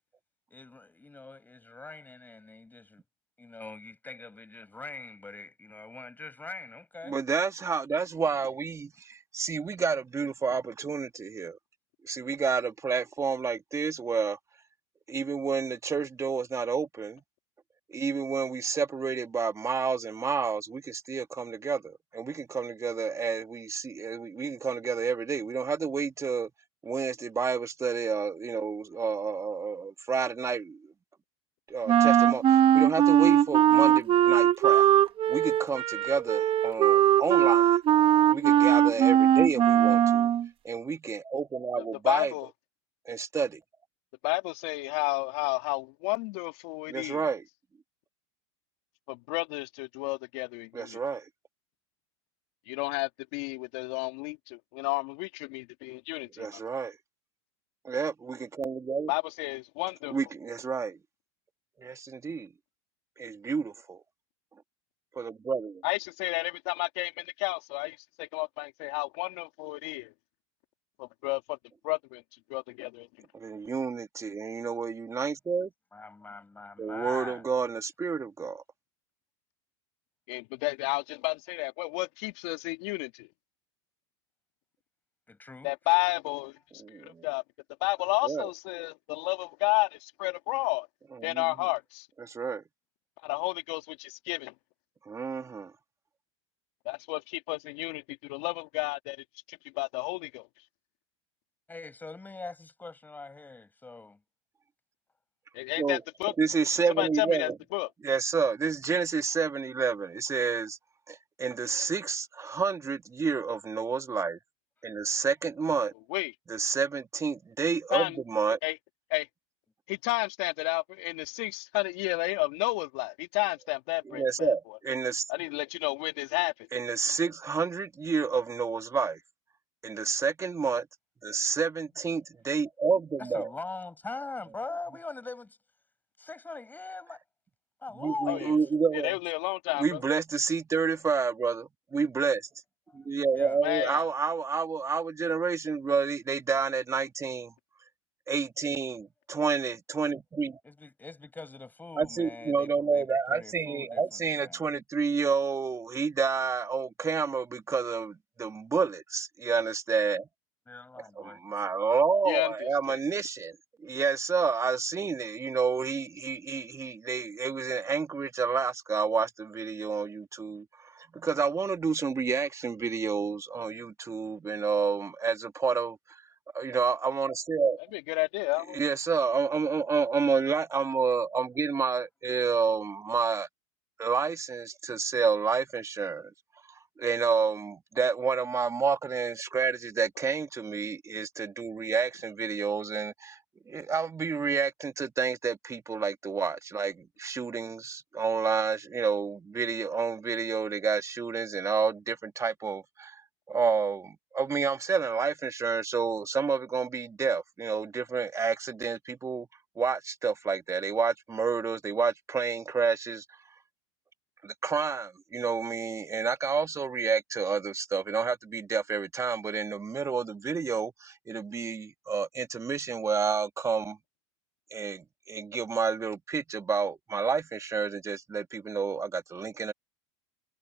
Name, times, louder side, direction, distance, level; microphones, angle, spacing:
voice 1, 0.5-3.0 3.4-7.2 75.9-77.4 85.3-85.7 101.7-104.2 133.2-135.6 136.2-137.2 137.8-138.5 142.9-143.0 143.3-143.6 150.6-154.0 154.4-154.6 160.7-161.4, left 3 dB, 10° left, 6.9 m, -42 dB
voice 2, 7.1-11.6 12.0-14.4 15.1-17.2 17.9-26.5 26.8-30.9 31.7-34.9 35.3-37.8 38.3-40.3 40.6-42.3 43.1-43.6 46.9-47.4 50.7-51.3 56.4-57.0 57.8-59.1 60.1-61.0 61.8-62.5 63.2-64.0 65.2-65.8 73.3-75.7 76.8-78.6 86.8-87.2 88.2-88.5 91.1-91.5 92.2-92.6 95.1-95.7 105.8-106.0 106.4-107.6 108.0-110.8 111.1-114.4 114.8-115.9 116.5-118.6 124.1-125.3 126.7-129.2 129.8-130.9 131.2-133.5 138.0-139.2 139.8-142.5 142.9-147.5 148.3-150.6 151.9-160.3 161.2-163.6 163.8-176.2 176.5-177.8 178.7-183.5 184.0-186.3 186.7-193.4 193.7-203.2 203.5-209.5 209.8-213.3 214.4-224.0 224.7-229.7, right 5 dB, 20° right, 1.9 m, -29 dB
Wind instrument woodwind instrument, 31.9-40.5, right 11 dB, 35° right, 1.0 m, -20 dB
voice 3, 42.0-42.5 44.2-47.3 49.1-51.0 52.7-56.5 59.1-60.2 65.8-70.1 71.0-71.6 71.8-72.2 72.5-73.1 80.3-83.3 85.6-86.5 87.2-87.4 87.8-90.9 91.2-92.1 93.2-94.5 96.8-99.2 99.5-100.5 105.5-106.3 107.0-107.9 116.1-116.3 117.9-118.2 118.6-118.8 119.1-119.3 119.9-124.5 125.3-126.5 138.3-138.5 138.9-140.0 143.6-144.1 162.3-162.5 162.9-163.0 177.9-178.8, left 26 dB, 65° left, 2.5 m, -31 dB
supercardioid pair, 115°, 16 cm